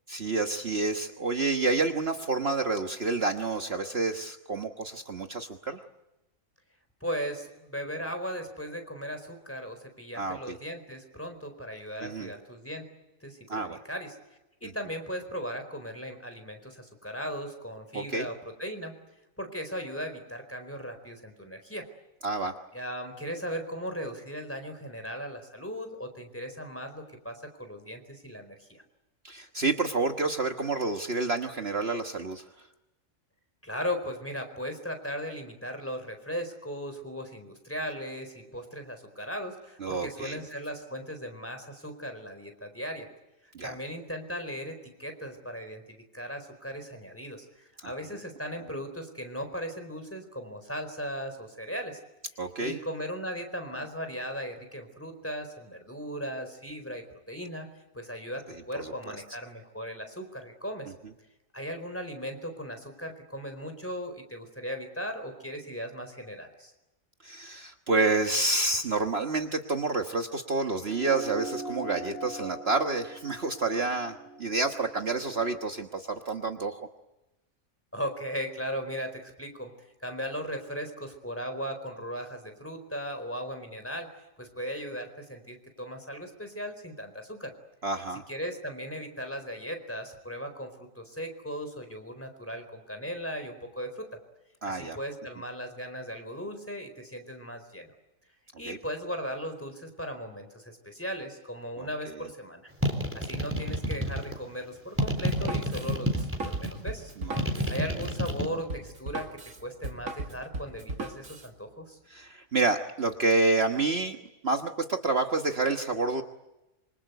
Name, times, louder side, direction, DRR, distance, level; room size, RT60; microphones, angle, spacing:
voice 1, 0.1-5.8 10.1-10.6 12.0-12.3 13.5-13.8 17.9-18.3 22.2-22.5 29.2-32.4 39.8-40.4 43.5-43.7 47.8-47.9 52.4-52.8 58.7-58.9 67.2-76.8 87.8-88.2 94.6-95.0 98.6-98.8 101.8-102.1 107.2-107.7 112.1-114.2 114.4-116.2, right 3 dB, 50° right, 5 dB, 1.6 m, -29 dB
voice 2, 7.0-12.9 13.2-14.2 14.6-18.9 19.4-21.9 22.7-28.8 33.6-43.1 43.4-52.0 52.6-57.7 57.9-60.9 61.5-66.7 77.9-79.7 80.0-87.5 88.3-94.1 94.6-97.9 98.6-102.6 103.1-107.1 107.7-112.0, equal, 10° left, 7 dB, 4.3 m, -37 dB
sound 1, 70.8-75.6, right 1 dB, 80° left, 8.0 m, -41 dB
pasoso cucaracha, 102.8-104.4 105.0-106.7 107.4-108.5, equal, 10° right, 3.9 m, -28 dB
Drum kit, 105.0-111.5, right 2 dB, 70° right, 2.7 m, -38 dB
26.5 x 25.5 x 8.1 m, 0.97 s
omnidirectional pair, 1.4 m